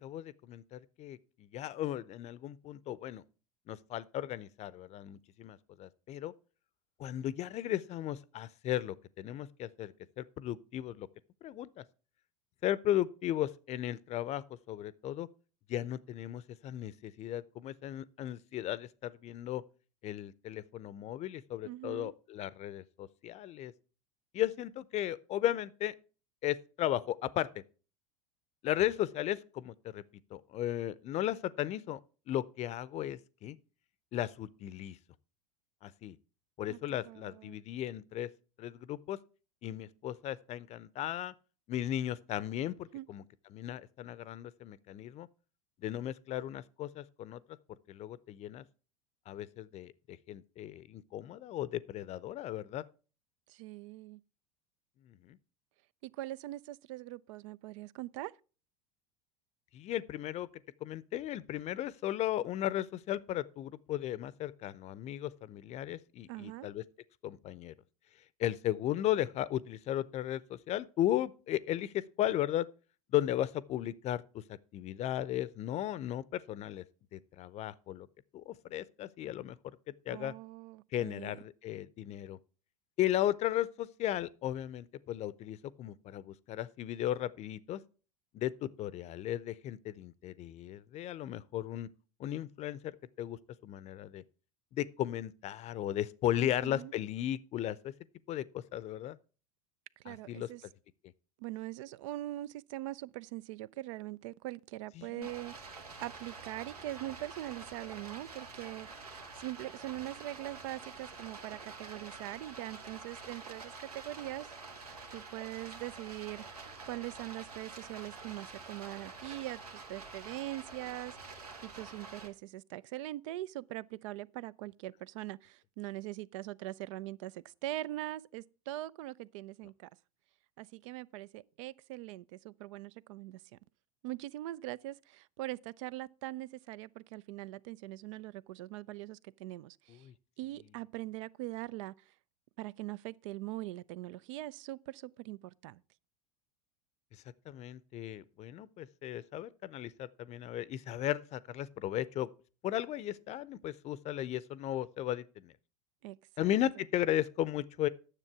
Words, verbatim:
acabo de comentar que que ya, o en algún punto, bueno, nos falta organizar, ¿verdad?, muchísimas cosas, pero cuando ya regresamos a hacer lo que tenemos que hacer, que ser productivos, lo que tú preguntas, ser productivos en el trabajo, sobre todo, ya no tenemos esa necesidad, como esa an ansiedad de estar viendo el teléfono móvil y, sobre Ujú. todo, las redes sociales. Yo siento que, obviamente, es trabajo. Aparte, las redes sociales, como te repito, eh, no las satanizo, lo que hago es que las utilizo, así. Por eso las las Okey. dividí en tres tres grupos y mi esposa está encantada, mis niños también, porque como que también a están agarrando ese mecanismo de no mezclar unas cosas con otras, porque luego te llenas a veces de de gente incómoda o depredadora, ¿verdad? Sí. Ujú. ¿Y cuáles son estos tres grupos? ¿Me podrías contar? Sí, el primero que te comenté, el primero es solo una red social para tu grupo de más cercano, amigos, familiares y y Ajá. tal vez excompañeros. El segundo, deja utilizar otra red social, tú e eliges cuál, ¿verdad?, donde vas a publicar tus actividades, no no personales, de trabajo, lo que tú ofrezcas y a lo mejor que te haga Okey. generar, eh, dinero. Y la otra red social, obviamente, pues, la utilizo como para buscar así videos rapiditos de tutoriales, de gente de interés, de a lo mejor un un influencer que te gusta su manera de de comentar o de espoilear las Ujú. películas, o ese tipo de cosas, ¿verdad? Claro, Así los ese es clasifiqué. bueno, ese es un sistema supersencillo que realmente cualquiera Sí. puede aplicar y que es muy personalizable, ¿no?, porque simple son unas reglas básicas como para categorizar y ya entonces dentro de esas categorías tú puedes decidir cuáles son las redes sociales que más se acomodan a ti, a tus preferencias y tus intereses. Está excelente y superaplicable para cualquier persona. No necesitas otras herramientas externas, es todo con lo que tienes en No. casa. Así que me parece excelente, superbuena recomendación. Muchísimas gracias por esta charla tan necesaria, porque al final la atención es uno de los recursos más valiosos que tenemos, Uy, y sí. aprender a cuidarla para que no afecte el móvil y la tecnología es súper, superimportante. Exactamente. Bueno, pues, eh, saber canalizar también, a ver, y saber sacarles provecho. Por algo ahí están, pues úsala y eso no se va a detener. También a ti Exacto. te agradezco mucho, eh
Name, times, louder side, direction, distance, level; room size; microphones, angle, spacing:
voice 1, 0.0-3.2 3.7-6.3 7.0-11.1 11.4-11.8 12.6-15.3 15.7-19.6 20.0-23.7 24.3-25.9 26.4-27.6 28.6-30.0 30.3-32.0 32.3-33.6 34.1-35.0 35.8-36.2 36.6-38.3 38.6-39.2 39.6-41.3 41.7-43.2 43.5-45.3 45.8-47.4 47.9-48.6 49.3-52.8 55.0-55.4 59.7-60.5 60.8-66.8 67.2-67.7 68.4-72.7 73.1-76.8 77.1-78.1 78.3-79.8 80.1-80.3 80.9-82.4 83.0-87.8 88.3-91.9 92.2-92.9 93.2-94.2 94.7-97.9 98.3-99.2 100.1-100.5 105.0-105.3 139.9-140.1 147.5-152.3 152.6-155.5 156.4-157.9, left 12 dB, 35° left, 0.6 m, -36 dB
voice 2, 21.6-22.1 36.7-36.8 37.1-37.6 42.9-43.1 53.5-54.2 56.0-58.3 66.3-66.7 80.1-81.4 96.4-96.9 100.0-100.6 101.4-109.1 109.4-114.5 115.1-121.2 121.6-129.9 130.6-133.4 134.0-140.1 140.4-141.9 142.6-145.8 156.0-156.5, right 16 dB, 55° right, 0.4 m, -42 dB
Stream, 105.2-122.3, right 4 dB, 85° right, 1.6 m, -48 dB
9.8 x 7.1 x 4.7 m
figure-of-eight pair, 85°, 19 cm